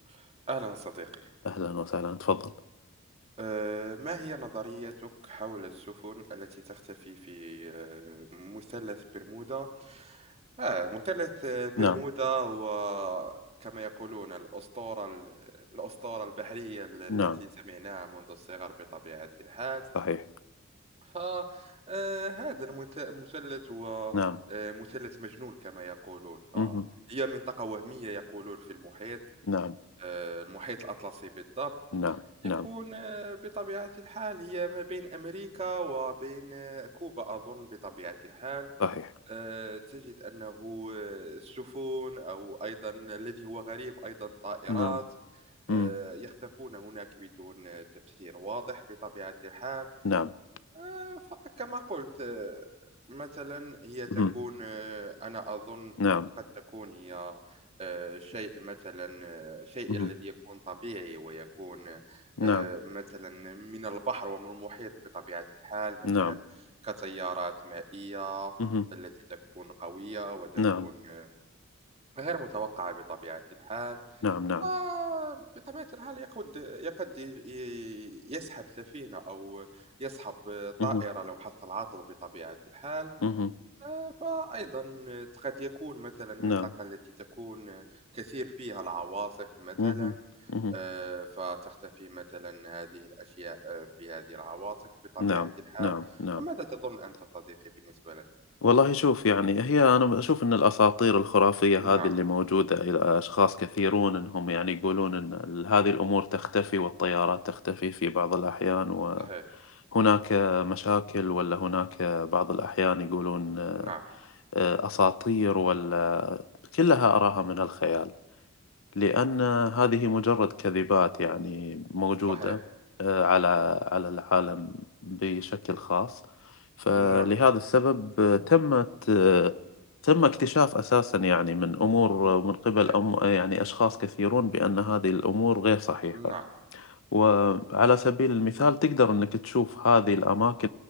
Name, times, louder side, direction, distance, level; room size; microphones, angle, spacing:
voice 1, 0.1-1.2 3.4-19.8 21.0-26.8 27.1-29.2 30.0-31.7 32.4-38.7 39.3-45.0 45.4-47.8 48.2-49.9 50.7-51.2 51.6-52.7 53.1-56.0 56.7-66.4 66.8-68.5 68.9-69.1 69.5-70.5 70.8-71.3 72.2-74.3 74.6-83.1 83.8-87.0 87.4-94.8 95.1-95.9 96.4-97.6 97.8-98.2 101.8-102.1 109.2-109.4 113.7-114.0 122.3-122.6 126.9-127.3 132.7-133.0 136.1-136.4, right 3 dB, 30° right, 2.0 m, -38 dB
voice 2, 1.4-2.5 11.8-12.0 17.1-17.4 19.9-20.2 24.1-24.4 26.5-26.9 29.5-29.8 31.9-32.1 32.4-32.7 38.8-38.9 44.7-45.0 45.7-45.9 50.0-50.3 54.1-54.3 56.0-56.3 59.9-60.1 62.4-62.7 66.0-66.4 68.6-68.9 70.6-70.9 74.2-74.6 80.8-81.0 83.2-83.5 86.4-86.7 89.8-90.1 90.5-90.7 95.2-95.5 95.8-96.4 98.6-109.3 109.9-113.9 114.5-116.4 116.7-118.1 119.0-122.6 123.0-126.1 126.8-129.5 130.0-136.3 137.1-140.7, left 5 dB, 75° left, 0.7 m, -25 dB
23.0 x 17.0 x 9.6 m
head